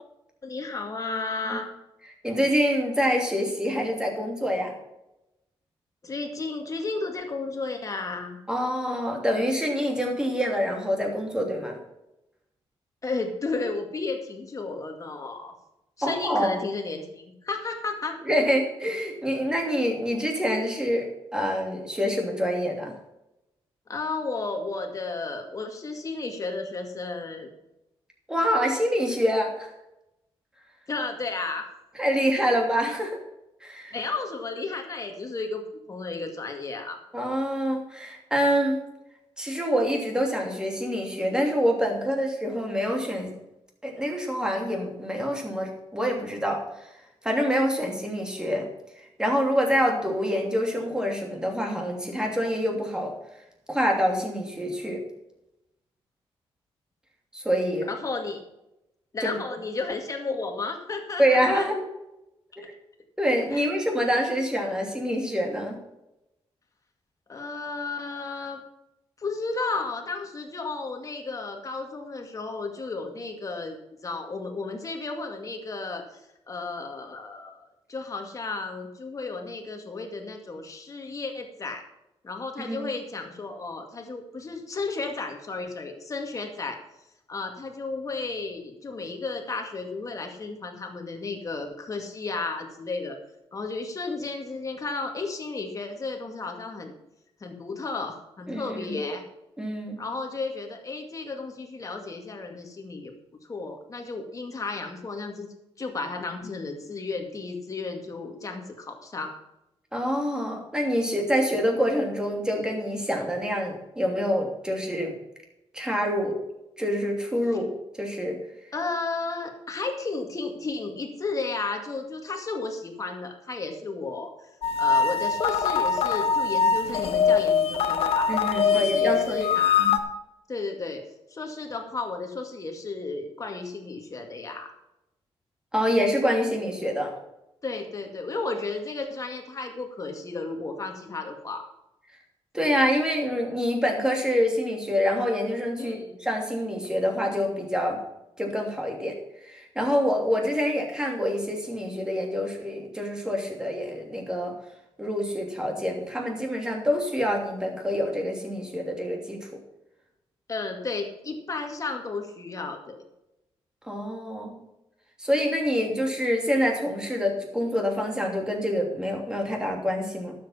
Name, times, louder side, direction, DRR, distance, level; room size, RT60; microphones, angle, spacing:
voice 1, 0.4-1.7 6.0-8.4 13.0-15.6 16.0-18.4 23.9-27.5 30.9-31.7 33.9-37.0 57.9-58.4 59.1-61.7 63.5-63.7 67.3-68.6 69.2-76.2 76.5-81.8 82.2-86.8 87.3-93.2 93.5-96.9 97.4-99.2 100.0-103.1 103.5-105.5 105.8-109.3 118.7-124.5 124.8-128.3 128.5-129.9 130.5-131.0 131.3-134.7 137.6-141.7 145.8-146.2 160.5-163.0, left 3 dB, 35° left, 4 dB, 2.2 m, -33 dB
voice 2, 2.2-4.7 8.5-11.8 16.0-16.5 18.3-22.9 28.3-29.7 32.0-33.2 33.6-33.9 37.1-38.8 39.4-43.4 43.8-46.9 47.2-48.7 49.0-53.1 53.7-55.0 57.3-57.9 59.2-59.3 61.2-61.8 62.6-62.7 63.2-65.8 82.6-82.9 98.5-99.0 99.6-100.0 109.9-115.1 115.7-116.4 116.8-117.7 118.0-118.4 128.3-129.4 129.8-129.9 135.7-137.1 142.5-148.0 148.4-149.1 149.4-154.5 155.0-159.5 163.9-164.6 165.2-170.4, equal, 10° right, 1 dB, 2.9 m, -26 dB
sound 1, 124.6-130.0, left 6 dB, 80° left, 1.1 m, -23 dB
12.0 x 7.9 x 5.7 m, 0.89 s
cardioid pair, 120°, 10 cm